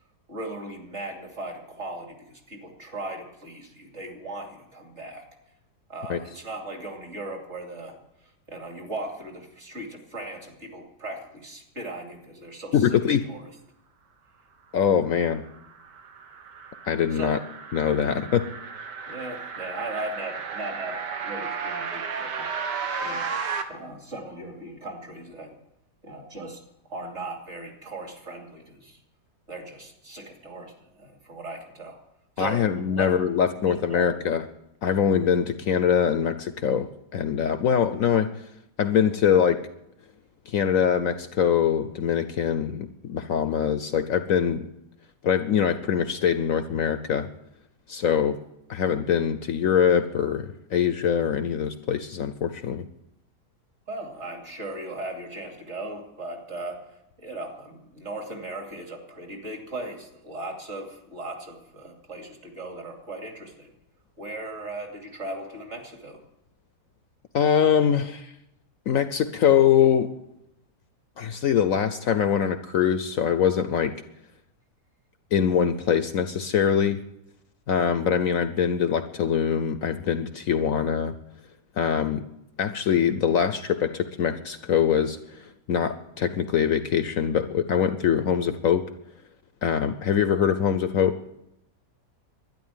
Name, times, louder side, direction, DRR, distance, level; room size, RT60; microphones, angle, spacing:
voice 1, 0.3-5.3 5.9-12.9 13.3-13.5 17.1-17.3 19.1-22.5 23.0-23.3 23.7-25.6 26.0-26.6 26.9-29.0 29.5-32.0 32.4-34.1 53.9-63.7 64.2-66.2, right 2 dB, 45° right, 2 dB, 2.9 m, -38 dB
voice 2, 12.7-13.2 14.7-15.4 16.9-17.4 17.7-18.5 32.4-34.4 34.8-38.3 38.8-39.6 40.5-44.7 45.2-47.3 47.9-48.4 48.7-52.8 67.3-68.3 68.9-70.1 71.2-73.9 75.3-77.0 77.7-81.1 81.8-82.3 82.6-88.8 89.6-91.2, left 8 dB, 60° left, 10 dB, 1.0 m, -23 dB
sound 1, 15.3-23.6, right 5 dB, 85° right, 1.9 m, -34 dB
12.0 x 10.5 x 9.1 m, 0.83 s
omnidirectional pair, 1.8 m